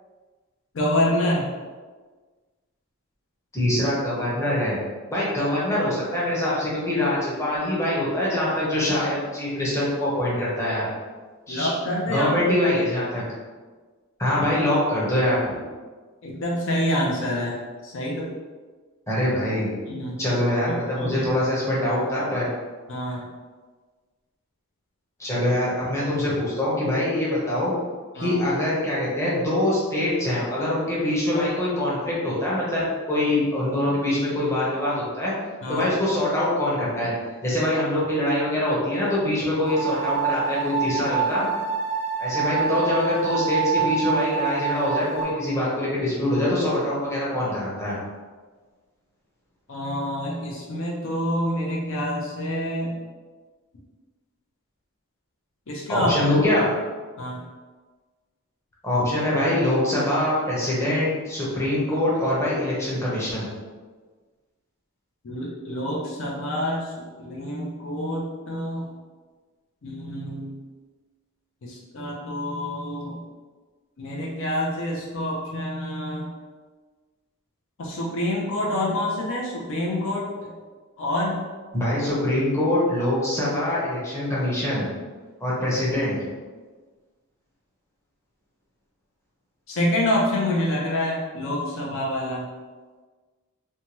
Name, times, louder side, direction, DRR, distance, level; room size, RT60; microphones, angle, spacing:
voice 1, 0.7-1.5 11.5-12.3 16.2-18.3 19.9-20.2 20.9-21.3 22.9-23.3 28.2-28.4 35.6-35.9 49.7-53.0 55.7-56.1 57.2-57.4 65.2-68.9 69.8-70.6 71.6-73.2 74.0-76.3 77.8-80.5 81.0-81.4 89.7-92.5, left 1 dB, 65° left, -3 dB, 0.5 m, -27 dB
voice 2, 3.5-4.8 5.1-10.9 11.5-11.7 12.1-13.2 14.2-15.6 19.1-19.7 20.2-22.5 25.2-27.7 28.1-35.3 35.7-37.1 37.4-41.5 42.2-48.0 55.9-56.7 58.8-63.5 81.7-84.9 85.4-86.2, left 1 dB, 15° left, -8 dB, 0.8 m, -24 dB
sound 1, 39.7-45.2, right 6 dB, 30° right, 0.4 m, -26 dB
2.7 x 2.2 x 2.9 m, 1.4 s
head